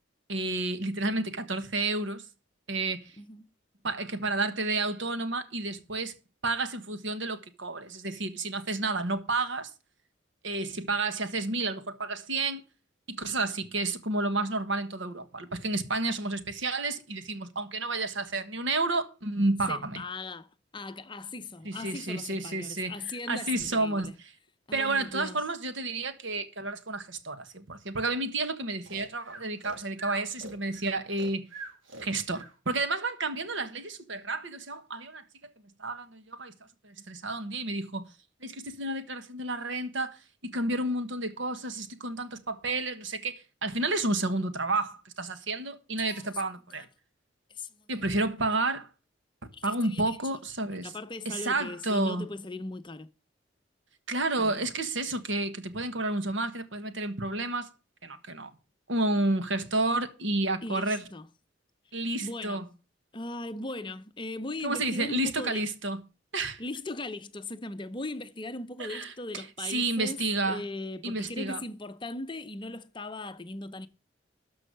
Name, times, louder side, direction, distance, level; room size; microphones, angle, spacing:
voice 1, 0.3-2.2 2.7-3.1 3.8-6.1 6.4-9.7 10.4-12.6 13.1-20.0 21.6-22.9 23.3-24.3 24.7-31.5 32.0-35.2 35.8-36.5 36.8-38.1 38.4-46.9 47.9-48.9 49.4-50.9 51.2-52.3 54.1-57.7 58.0-58.5 58.9-61.0 61.9-62.6 64.6-66.0 66.3-66.6 68.8-69.4 69.7-70.6 71.0-71.6, right 2 dB, 70° right, 1.4 m, -31 dB
voice 2, 3.2-3.5 19.7-24.1 24.7-25.4 46.1-46.3 46.7-46.8 47.5-47.8 49.5-50.2 50.8-53.1 54.4-54.6 60.6-61.3 62.2-62.6 63.1-65.7 66.6-73.9, left 2 dB, 25° left, 0.6 m, -39 dB
Breathing, 28.9-32.6, right 3 dB, 90° right, 2.6 m, -45 dB
13.0 x 5.5 x 6.6 m
head